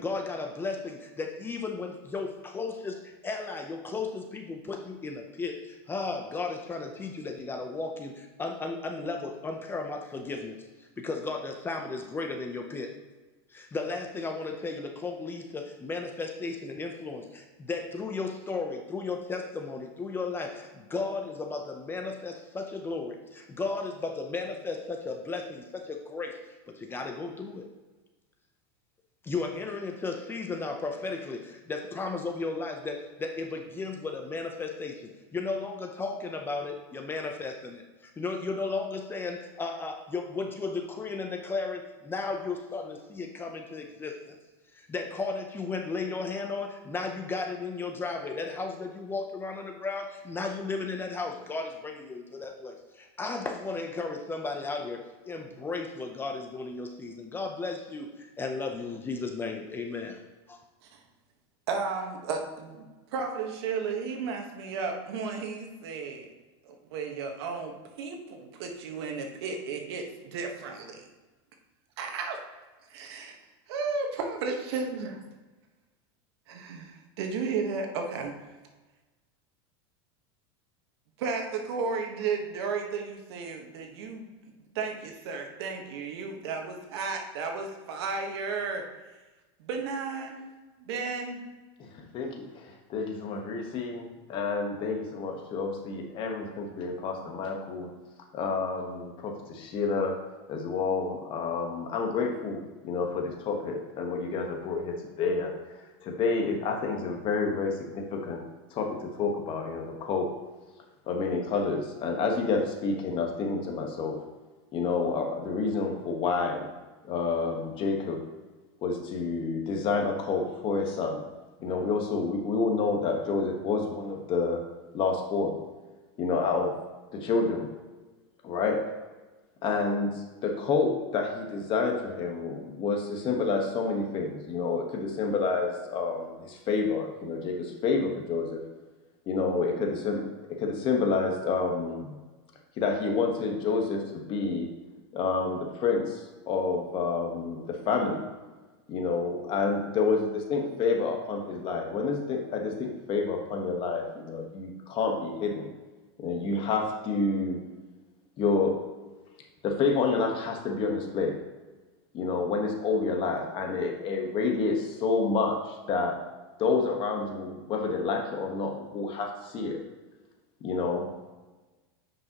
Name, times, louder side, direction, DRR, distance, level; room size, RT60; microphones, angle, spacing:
voice 1, 0.0-12.9 13.5-27.6 29.2-44.4 44.7-60.2 60.5-60.6, left 3 dB, 15° left, 3 dB, 0.7 m, -35 dB
voice 2, 61.7-66.3 66.6-71.0 72.0-72.4 72.9-73.4 73.7-75.2 76.5-78.3 81.2-84.3 84.7-88.9 89.6-90.4 90.8-91.4, right 4 dB, 70° right, 3 dB, 1.4 m, -33 dB
voice 3, 91.8-92.6 92.9-97.9 98.3-100.1 100.5-105.6 106.0-108.4 108.7-110.3 111.1-114.2 114.7-116.7 117.1-118.2 118.8-121.2 121.6-124.6 124.9-125.6 126.2-126.7 127.1-127.7 128.4-128.8 129.6-130.1 130.4-138.6 139.3-140.2 140.5-142.1 142.8-144.7 145.1-148.2 148.9-155.7 156.2-157.6 158.4-158.7 159.6-161.3 162.1-166.2 166.6-169.8 170.6-171.1, left 4 dB, 40° left, 3 dB, 1.3 m, -29 dB
9.5 x 5.5 x 3.0 m, 1.2 s
supercardioid pair, 135°, 14 cm